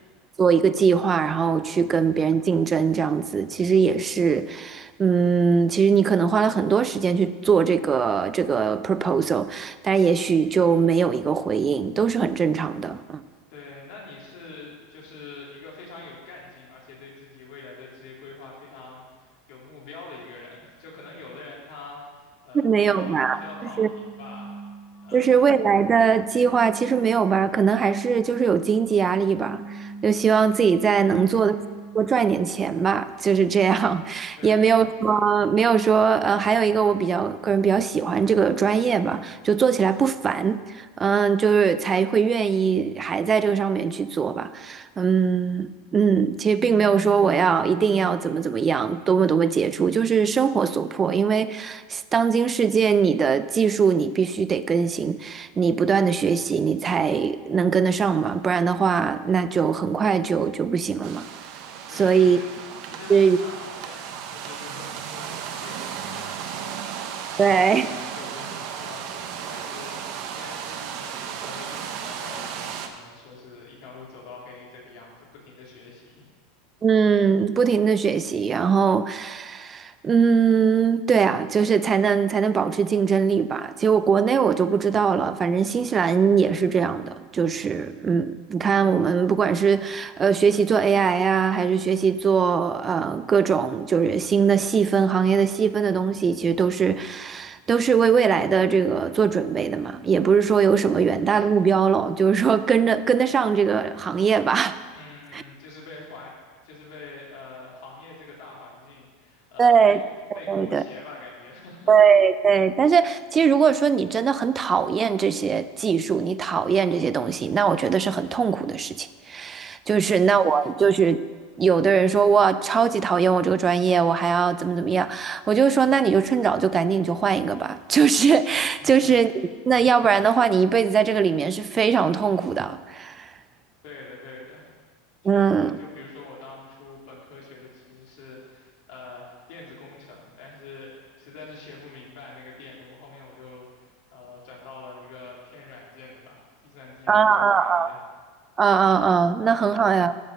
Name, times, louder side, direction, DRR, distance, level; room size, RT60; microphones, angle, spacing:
voice 1, 0.4-13.2 22.5-23.4 23.8-23.9 25.1-31.6 31.9-61.3 62.0-62.4 63.1-63.4 67.4-67.9 76.8-104.8 105.3-105.4 109.6-110.0 110.5-110.8 111.9-121.2 121.6-129.3 129.7-133.3 135.2-135.8 147.1-147.9 148.6-150.1, right 6 dB, 20° right, 13 dB, 0.3 m, -21 dB
voice 2, 13.5-24.6 25.0-25.3 31.0-31.4 34.4-34.9 61.9-62.5 62.8-76.3 104.9-106.4 106.6-110.0 110.3-112.0 119.9-120.3 128.8-129.2 133.8-134.7 135.3-148.0 149.6-149.9, left 3 dB, 55° left, -3 dB, 2.9 m, -44 dB
sound 1, 22.7-32.4, right 4 dB, 25° left, 1.2 m, -41 dB
sound 2, 61.0-72.9, right 8 dB, 50° right, 0.8 m, -35 dB
13.0 x 5.1 x 5.3 m, 1.5 s
supercardioid pair, 155°, 0 cm